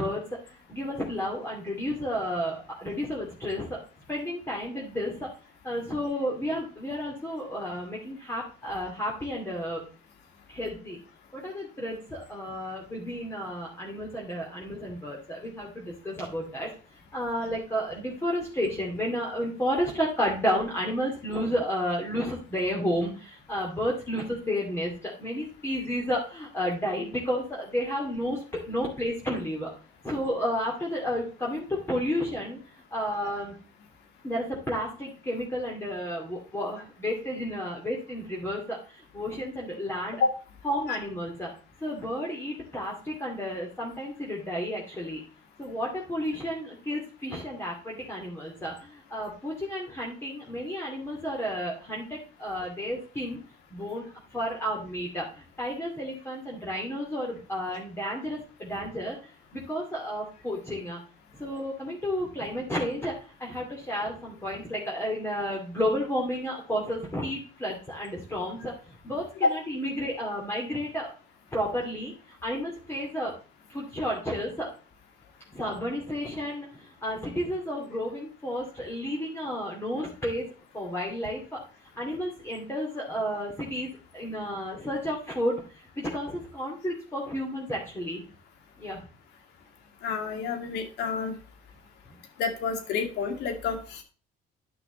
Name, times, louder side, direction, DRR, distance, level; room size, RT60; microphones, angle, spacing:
voice 1, 0.0-3.8 4.1-5.3 5.6-9.8 10.5-11.0 11.3-16.7 17.1-29.7 30.0-32.6 32.9-33.5 34.2-40.2 40.6-41.5 41.8-45.2 45.6-53.4 53.7-59.2 59.5-61.0 61.4-71.1 71.5-73.3 73.7-74.7 75.5-80.5 80.7-81.6 82.0-85.5 86.0-88.2 88.8-89.0, equal, 15° left, -3 dB, 2.6 m, -32 dB
voice 2, 90.0-91.3 92.4-94.0, left 4 dB, 80° left, 5 dB, 2.2 m, -28 dB
11.0 x 5.9 x 4.0 m, 0.36 s
cardioid pair, 110°, 17 cm